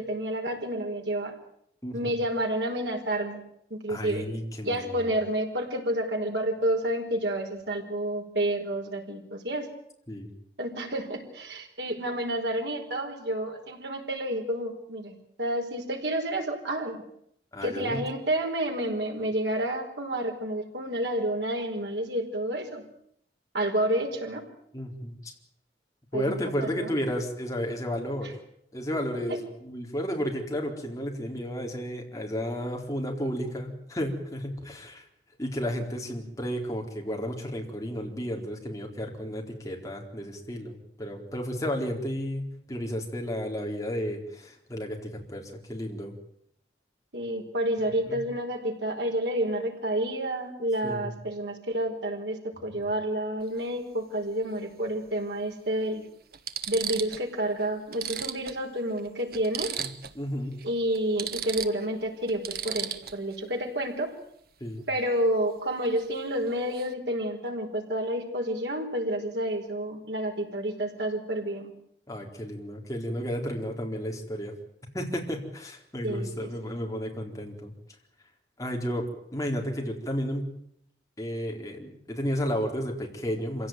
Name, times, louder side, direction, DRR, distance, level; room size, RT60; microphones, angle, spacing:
voice 1, 0.0-1.3 1.9-3.4 3.7-4.2 4.6-9.7 10.6-17.0 17.6-22.8 23.5-24.4 26.1-26.9 28.2-28.3 29.3-29.4 47.1-56.1 56.7-59.7 60.6-64.1 64.9-71.7 76.0-76.5, right 1 dB, 80° right, 3 dB, 5.0 m, -30 dB
voice 2, 1.8-2.2 3.9-5.1 10.1-10.3 17.5-18.0 24.7-25.3 26.1-28.4 28.7-35.0 35.4-46.1 48.1-48.2 50.8-51.1 59.8-59.9 60.1-60.6 64.6-64.8 72.1-74.5 74.9-77.7 78.6-79.1 79.3-80.5 81.2-83.7, equal, 20° left, 1 dB, 4.1 m, -32 dB
sound 1, 53.4-53.6 55.1-55.2 55.8-55.9 56.3-57.3 57.6-57.7 57.9-60.2 60.5-60.6 60.9-63.4 66.0-66.2 66.5-66.9, right 9 dB, 60° right, 1.4 m, -36 dB
26.5 x 17.0 x 9.3 m, 0.71 s
head